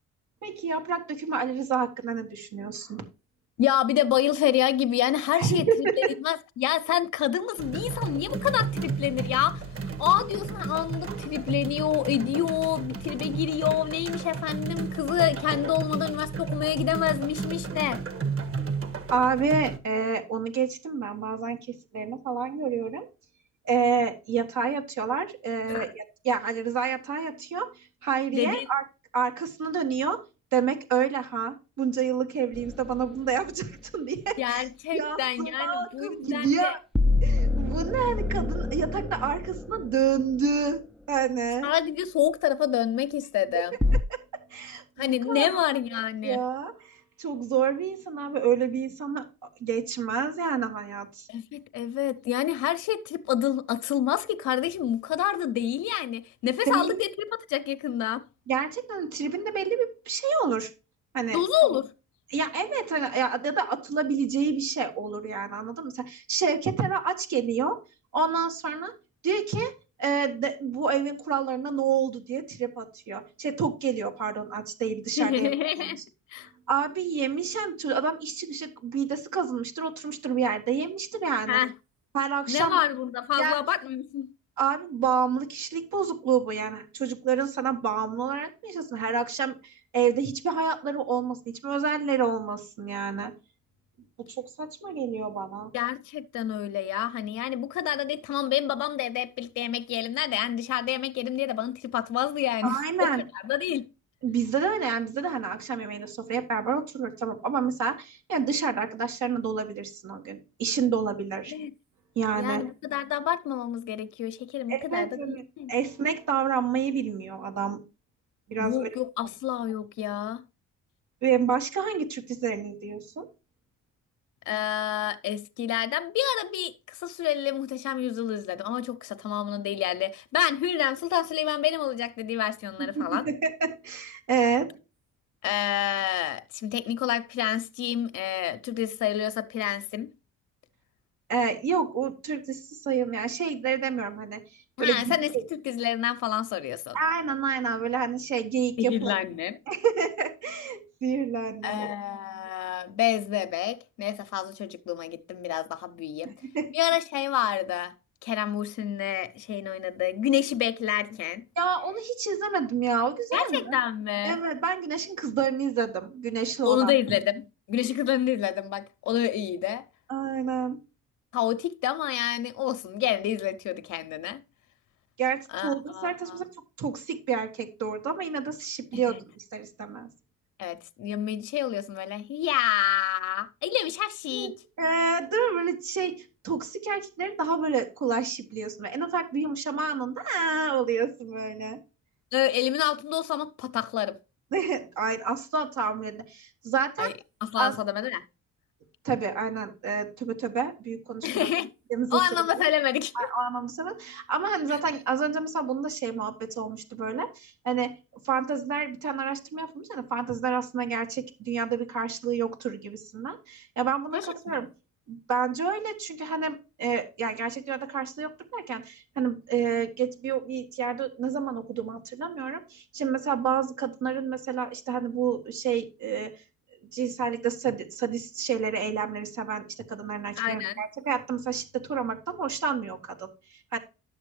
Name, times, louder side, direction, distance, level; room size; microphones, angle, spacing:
voice 1, 0.4-3.0 5.3-6.1 19.1-23.1 23.6-28.8 29.1-30.2 30.5-34.6 34.9-36.8 37.2-40.8 41.1-41.7 44.5-45.6 46.2-49.2 49.6-51.3 56.7-57.0 58.5-60.7 61.1-61.4 62.3-67.8 68.1-68.9 69.2-69.7 70.0-75.9 76.7-81.6 82.1-82.8 83.4-83.5 84.6-93.3 94.4-95.7 102.6-103.2 104.2-111.5 112.2-112.7 114.7-115.4 115.7-117.8 118.5-118.9 121.2-123.3 132.8-134.7 141.3-144.4 144.8-145.4 146.9-149.1 149.7-151.9 156.5-156.7 161.6-163.8 164.2-166.9 167.8-167.9 170.1-170.8 175.2-176.4 176.8-180.1 184.3-191.8 194.5-197.1 197.5-197.7 199.0-201.5 201.9-202.2 202.5-202.6 203.1-207.9 208.2-214.7 215.1-226.3 226.9-233.3 233.7-233.8, right 6 dB, 70° right, 1.6 m, -28 dB
voice 2, 3.6-5.6 6.2-9.6 10.0-18.0 25.7-25.9 28.3-28.7 34.4-36.8 41.6-43.7 45.0-46.4 51.3-58.2 61.3-61.9 75.2-76.0 76.3-76.5 81.5-81.7 82.5-84.3 95.7-103.9 111.5-111.7 112.4-115.7 118.6-120.4 124.5-133.3 135.4-140.1 144.8-147.0 148.8-149.6 151.6-156.3 156.7-158.0 158.2-161.4 163.3-164.4 166.7-169.9 171.3-174.4 175.5-176.4 178.9-179.2 180.6-184.5 192.3-194.2 197.0-197.1 197.4-198.2 201.2-201.7 202.1-203.3 214.1-214.7 230.4-230.7, left 13 dB, 80° left, 0.7 m, -28 dB
sound 1, 7.6-19.8, right 5 dB, 50° right, 1.6 m, -33 dB
sound 2, 32.5-33.1 36.9-40.3 43.8-44.0, left 2 dB, ahead, 0.4 m, -26 dB
11.0 x 6.8 x 3.2 m
cardioid pair, 90°, 30 cm